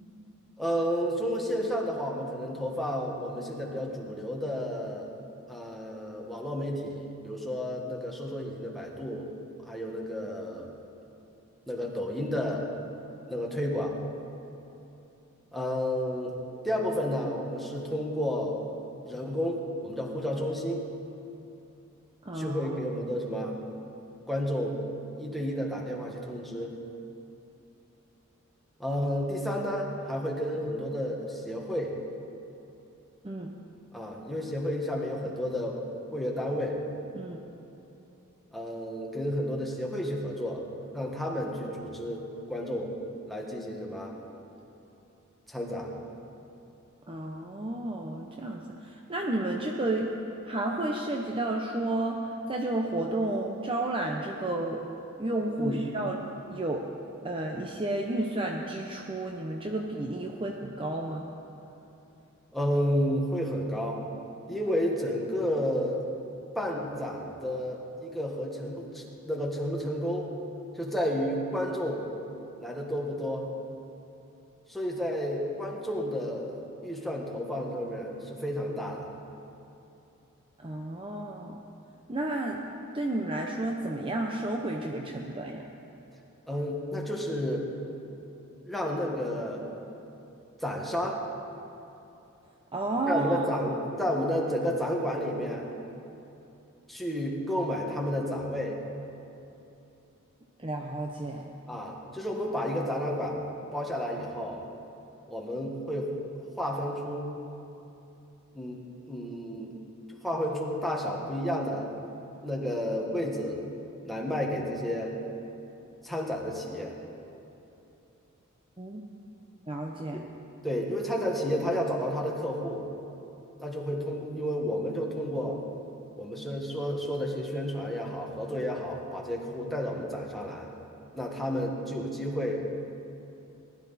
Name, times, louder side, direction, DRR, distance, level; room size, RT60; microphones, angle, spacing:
voice 1, 0.6-5.1 5.5-9.3 9.7-10.7 11.7-12.7 13.3-14.0 15.5-18.6 19.1-20.8 22.3-23.5 24.3-24.8 25.2-26.7 28.8-32.0 33.9-35.8 36.1-36.8 38.5-40.6 40.9-43.0 43.2-44.1 45.5-45.9 55.6-55.8 62.5-64.0 64.5-66.0 66.5-70.3 70.7-72.0 72.6-73.5 74.7-76.5 76.8-79.1 86.5-87.7 88.6-89.6 90.6-91.2 93.0-95.7 96.9-98.8 101.7-103.4 103.7-104.6 105.3-106.2 106.6-107.3 108.5-108.8 109.1-109.7 110.2-111.9 112.4-113.6 114.0-115.2 116.0-117.0 120.1-120.2 120.6-122.9 123.6-125.6 126.2-130.7 131.1-132.7, equal, ahead, -2 dB, 1.6 m, -31 dB
voice 2, 22.2-22.7 33.2-33.5 37.1-37.4 47.1-50.1 50.4-54.8 55.2-56.2 56.5-56.8 57.2-61.2 80.6-81.6 82.1-82.6 82.9-85.6 92.7-93.5 100.6-101.5 118.8-119.1 119.7-120.2, right 2 dB, 25° right, 1 dB, 0.7 m, -31 dB
19.5 x 12.5 x 4.2 m, 2.8 s
head